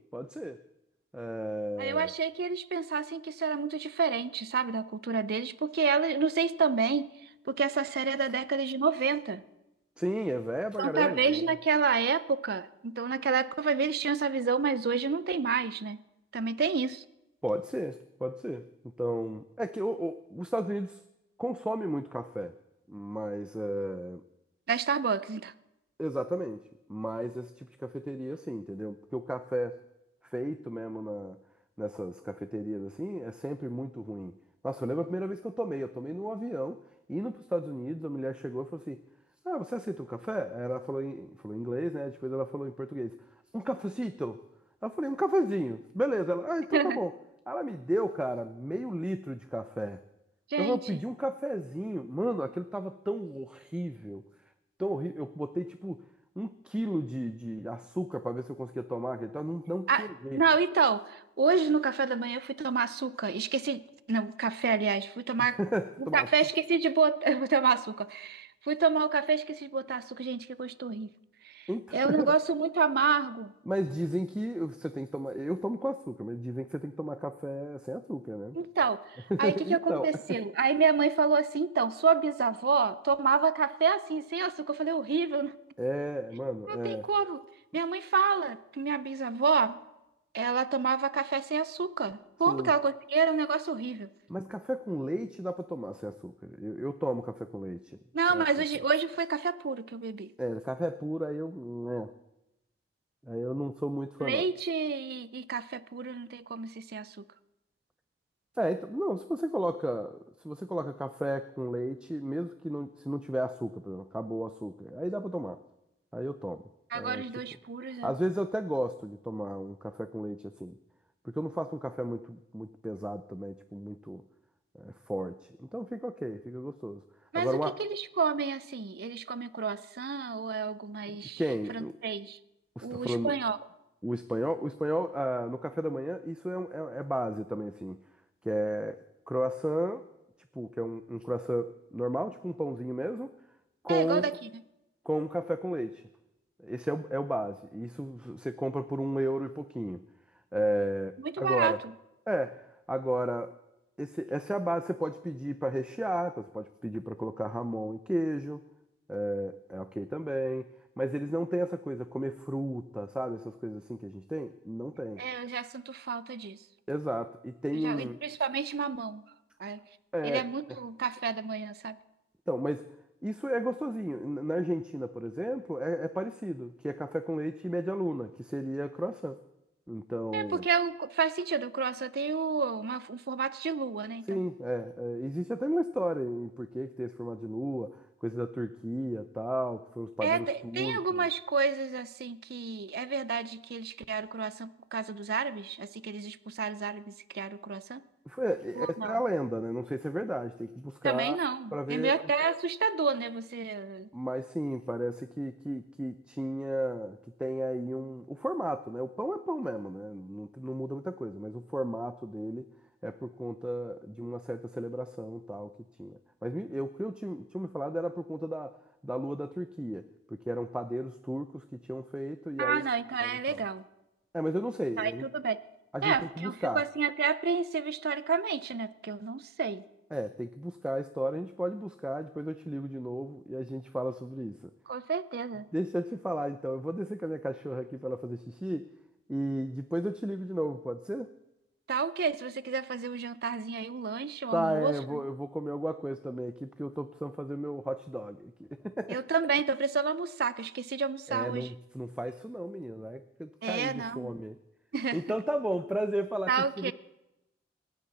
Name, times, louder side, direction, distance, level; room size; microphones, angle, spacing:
voice 1, 0.1-0.6 1.1-2.1 10.0-11.4 17.4-18.7 19.0-21.0 21.4-22.5 22.9-24.2 26.0-26.6 26.9-29.8 30.3-31.4 31.8-34.4 34.6-36.8 37.1-39.0 39.4-43.1 43.5-44.4 44.8-47.1 47.5-50.0 50.6-54.2 54.8-56.0 56.4-60.4 65.6-66.3 71.7-72.3 73.7-78.6 79.3-80.4 85.8-87.0 92.5-92.7 94.3-98.0 98.3-98.4 100.4-102.1 103.2-104.4 108.6-115.6 116.1-116.6 116.9-117.3 118.0-120.8 121.2-124.2 124.8-127.0 127.4-127.8 131.1-132.0 132.8-133.3 134.0-138.0 138.4-139.0 139.3-140.0 140.5-143.3 143.8-144.3 145.1-146.0 146.6-150.0 150.5-151.8 152.3-152.6 152.9-153.5 154.0-158.7 159.1-160.7 161.0-165.2 166.9-168.2 170.1-170.8 172.5-172.9 173.2-179.4 179.9-180.6 184.3-191.3 198.3-201.4 201.7-202.1 204.1-212.7 213.0-215.7 216.0-218.8 219.0-222.8 223.2-223.6 224.3-225.3 225.9-226.8 230.1-234.7 235.7-238.9 239.3-241.3 244.5-249.2 251.3-254.6 255.1-256.9, equal, 5° right, 0.5 m, -34 dB
voice 2, 1.8-7.1 7.5-9.4 10.8-16.0 16.3-17.0 24.7-25.5 46.7-47.0 50.5-50.8 59.9-60.1 60.3-63.8 64.1-65.6 66.1-71.1 71.4-73.5 78.6-85.5 86.7-87.4 87.7-89.8 90.3-94.1 98.1-100.3 104.2-107.2 116.9-118.1 127.3-131.4 131.7-132.4 132.8-133.6 143.9-144.5 151.2-151.8 165.2-166.6 167.7-169.2 169.6-169.8 170.2-172.0 180.3-184.4 190.2-198.0 198.8-199.2 201.0-204.1 222.6-223.8 225.0-225.6 226.0-229.8 234.9-235.7 241.9-245.2 249.1-251.7 253.6-254.3 254.9-255.2 256.5-256.9, right 5 dB, 60° right, 0.5 m, -29 dB
18.5 x 15.0 x 4.1 m
head